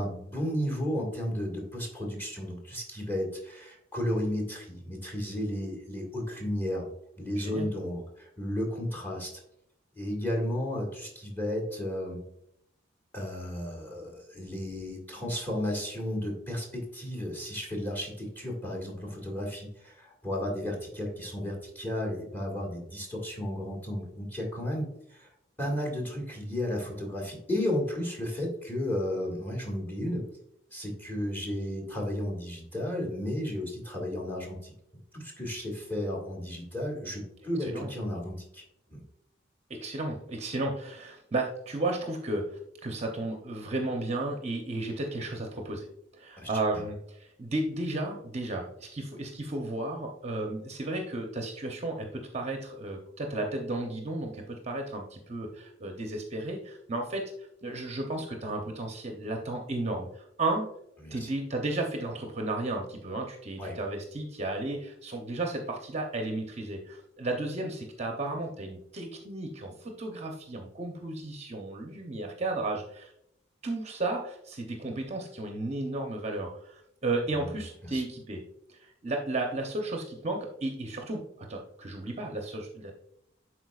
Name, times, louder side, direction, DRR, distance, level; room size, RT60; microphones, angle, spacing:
voice 1, 0.0-6.9 7.2-9.4 9.9-12.2 13.1-25.3 25.6-30.2 30.7-34.7 35.1-38.6 38.9-39.0 46.4-46.8 61.0-61.3 63.6-63.8 77.3-77.5 77.9-78.0, left 1 dB, 10° left, 0 dB, 1.8 m, -33 dB
voice 2, 7.4-7.7 37.6-37.9 39.7-57.3 57.6-60.7 61.1-73.1 73.6-78.4 78.7-82.9, right 2 dB, 35° right, 2 dB, 0.7 m, -34 dB
10.5 x 4.4 x 2.4 m, 0.76 s
head